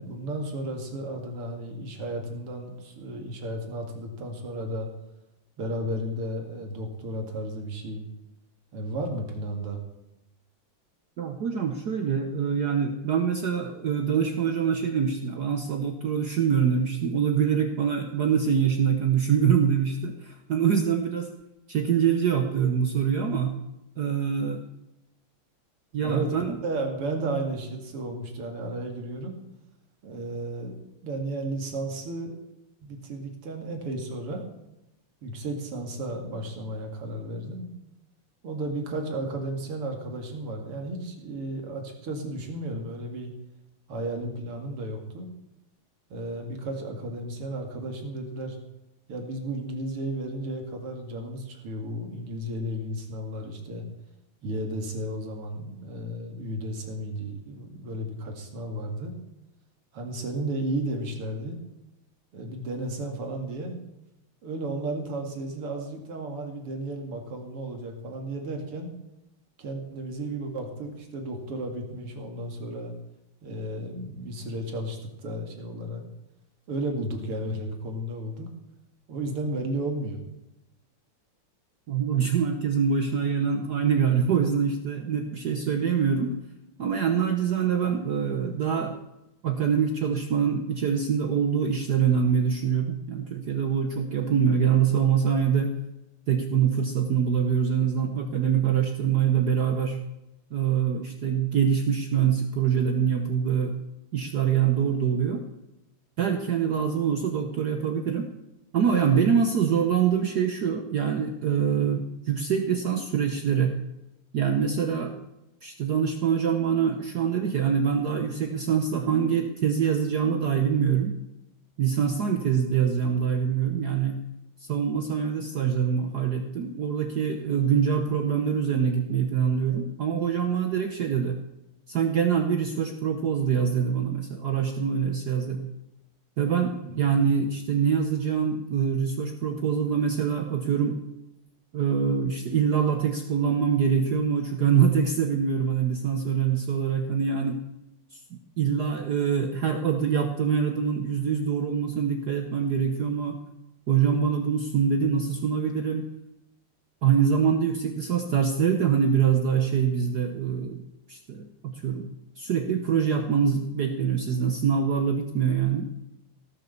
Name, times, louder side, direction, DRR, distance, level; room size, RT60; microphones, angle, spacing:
voice 1, 0.0-4.9 5.6-8.1 8.7-9.8 26.0-26.3 26.6-29.4 30.0-30.8 31.0-32.3 32.8-34.4 35.2-37.7 38.4-43.3 43.9-45.3 46.1-48.6 49.1-53.8 54.4-59.1 59.9-61.6 62.3-63.8 64.4-68.9 69.6-72.9 73.4-76.0 76.7-78.5 79.1-80.2 136.8-137.0, right 1 dB, 90° right, 3 dB, 3.2 m, -33 dB
voice 2, 11.2-21.3 21.7-23.6 24.0-24.6 25.9-26.6 81.9-86.4 86.8-88.9 89.4-95.8 96.3-100.0 100.5-103.7 104.1-105.4 106.2-108.3 108.7-113.7 114.3-115.1 115.6-121.1 121.8-124.2 124.6-131.4 131.9-135.7 136.4-141.0 141.7-147.6 148.1-148.2 148.6-153.4 153.9-156.1 157.0-160.8 161.1-162.1 162.4-165.9, right 7 dB, 55° right, 5 dB, 1.3 m, -24 dB
17.0 x 7.6 x 6.9 m, 0.89 s
omnidirectional pair, 2.4 m